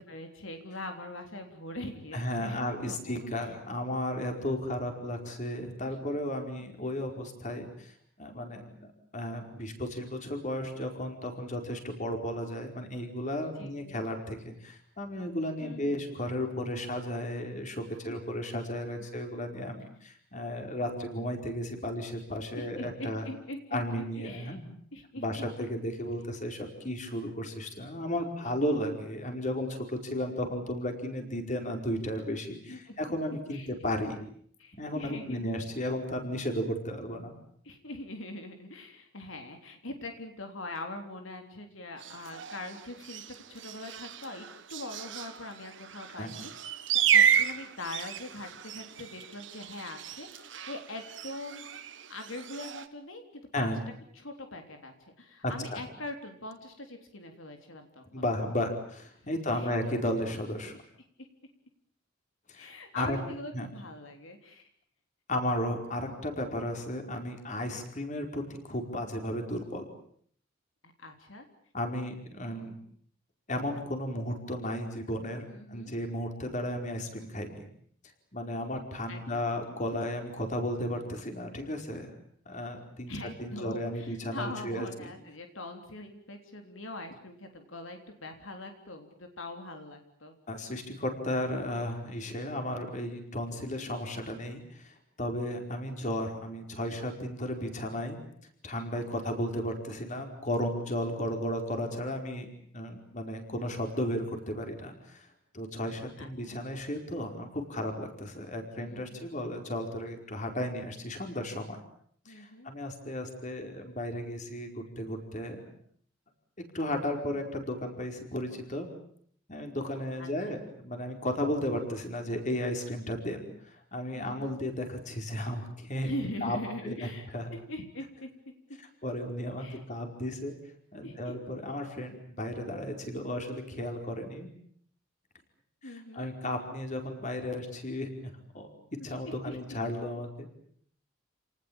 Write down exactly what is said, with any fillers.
রয়েছে এগুলো আমার বাসায় ভরে গিয়েছে। হ্যাঁ, আর স্টিকার আমার এত খারাপ লাগছে। তারপরেও আমি ওই অবস্থায় আ মানে আ বিশ পঁচিশ বছর বয়স যখন তখন যথেষ্ট বড় বলা যায়। মানে এইগুলা জি। নিয়ে খেলার থেকে। আমি ওইগুলা নিয়ে হুম, বেশ ঘরের উপরে সাজায়, শোকেজের উপরে সাজায় রাখছি। ওইগুলা নিয়ে আমি অ্যা রাত্রে ঘুমাইতে গেছি বালিশের পাশে একটা আর্মি নিয়ে, হ্যাঁ? বাসা থেকে দেখে বলতেছে, "এসব কি শুরু করছিস তুই?" আমার ভালো লাগে। আমি যখন ছোট ছিলাম তখন তোমরা কিনে দিতে না দুই টার বেশি। এখন আমি কিনতে পারি। এখন আমি কিনে নিয়ে আসছি। এখন তো আর নিষেধও করতে পারব না। হ্যাঁ, এটা কিন্তু হয়। আমার মনে আছে যে আ কারেন্সির সিরিজটা ছোটবেলায় থাকতো। আর একটু বড় হওয়ার পর আমি আর কোথাও হ্যাঁ, পাইনি। তো একদিন আমি দারাজে ঘাঁটতে, ঘাঁটতে দেখলাম যে হ্যাঁ আছে। ওই একদম আগেরগুলোর মতো নেই কিন্তু হ্যাঁ, পাঁচ টা একটা ছোট প্যাকেট আছে। আমি আচ্ছা। এক কার্টুন পঞ্চাশ টা চিপস কিনে ফেলেছিলাম তখন। বাহ! বাহ! এই তো আমরা একই দলের সদস্য। আমার আরেক কিন্তু এগুলো হ্যাঁ। খুব ভাল লাগে। আমারও আরেকটা ব্যাপার আছে। আমি আইসক্রিমের প্রতি খুব বাজেভাবে দুর্বল। আ আচ্ছা। আমি আম এমন কোনো মুহূর্ত নাই জীবনের হুম, হুম। যে মুহূর্তে দাঁড়ায় আমি আইসক্রিম খাইনি। মানে আমার ঠান্ডা একদম। গলায় আমি কথা বলতে পারতেছি না। ঠিক আছে? আ তিন চার দিন একদম। জ্বরে আমি বিছানায় আমার শুয়ে মনে আছি। আছে যে টনসিল ইনফেকশন নিয়েও আইসক্রিম খেতাম। গলায় একটু ব্যথা লাগতো কিন্তু তাও ভাল লাগতো। আ সৃষ্টিকর্তার আ ইসে আমার এই টনসিলের সমস্যাটা নেই। তবে আমি জ্বর, আমি ছয় সাত দিন ধরে বিছানায় ঠান্ডায় কথা বলতে পারতেছি না। গরম জল গড়গড়া করা ছাড়া আমি আ মানে কোনো শব্দ বের করতে পারি না। তো ছয় সাত দিন আচ্ছা। বিছানায় শুয়ে তো আমার খুব খারাপ লাগতেছে। এক ফ্রেন্ড আসছে বলে, "চল তোরে একটু হাঁটায় নিয়ে আসছি" সন্ধ্যার সময়। হুম, হুম। আমি আস্তে, আস্তে বাইরে গেছি ঘুরতে, ঘুরতে। একটু হাঁটার পরে একটা দোকান পাইছি পরিচিত। আমি দোকানে যেয়ে আচ্ছা। মানে আমি কথা বলতে পারতেছি না যে, "এই আইসক্রিমটা দেন।" আমি আঙ্গুল দিয়ে দেখাচ্ছি যে, "আমাকে কাপ দেন একটা।" পরে উনি আমাকে কাপ দিছে। আ দেওয়ার পরে আমার ফ্রেন্ড বাইরে দাঁড়ায় ছিল। ও আসলে খেয়াল করেনি। হুম, হুম। আমি কাপ নিয়ে যখন বাইরে আসছি ও ইচ্ছামত খানিক ঝাড়লো আমাকে।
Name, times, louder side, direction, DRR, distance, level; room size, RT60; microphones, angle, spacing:
voice 1, 0.1-2.6 2.8-3.3 5.8-5.9 6.3-6.4 13.6-14.1 15.6-16.0 18.0-18.1 18.5-18.6 22.5-24.6 24.9-25.2 32.7-32.8 33.5-33.7 34.6-35.6 37.6-46.5 46.9-51.7 52.1-53.7 54.2-58.0 59.5-59.7 61.2-61.3 62.6-64.7 70.8-71.5 75.5-75.9 79.1-79.5 83.1-90.3 98.9-99.2 106.2-106.6 108.8-109.3 112.3-112.7 120.2-120.6 124.1-124.6 126.0-128.3 128.7-128.8 129.6-129.8 131.0-131.3 135.8-136.2 139.0-139.6, left 1 dB, 85° left, 5 dB, 3.6 m, -42 dB
voice 2, 2.1-23.2 23.7-24.6 25.2-34.2 34.7-37.3 46.2-46.3 53.5-53.8 55.4-55.8 58.1-60.7 62.5-63.2 63.5-63.7 65.3-68.4 68.7-69.8 71.7-72.8 73.5-77.6 78.3-82.1 82.4-83.1 83.4-85.1 90.5-98.2 98.6-102.5 102.7-105.3 105.5-111.8 112.2-115.6 116.7-118.9 119.5-126.1 126.4-126.6 126.8-127.1 127.3-127.5 129.0-130.5 130.9-134.5 135.8-138.7 139.0-140.5, left 1 dB, 40° left, 5 dB, 4.8 m, -34 dB
sound 1, 42.0-52.9, right 8 dB, 65° right, 1.6 m, -32 dB
29.0 x 19.0 x 8.9 m, 0.64 s
head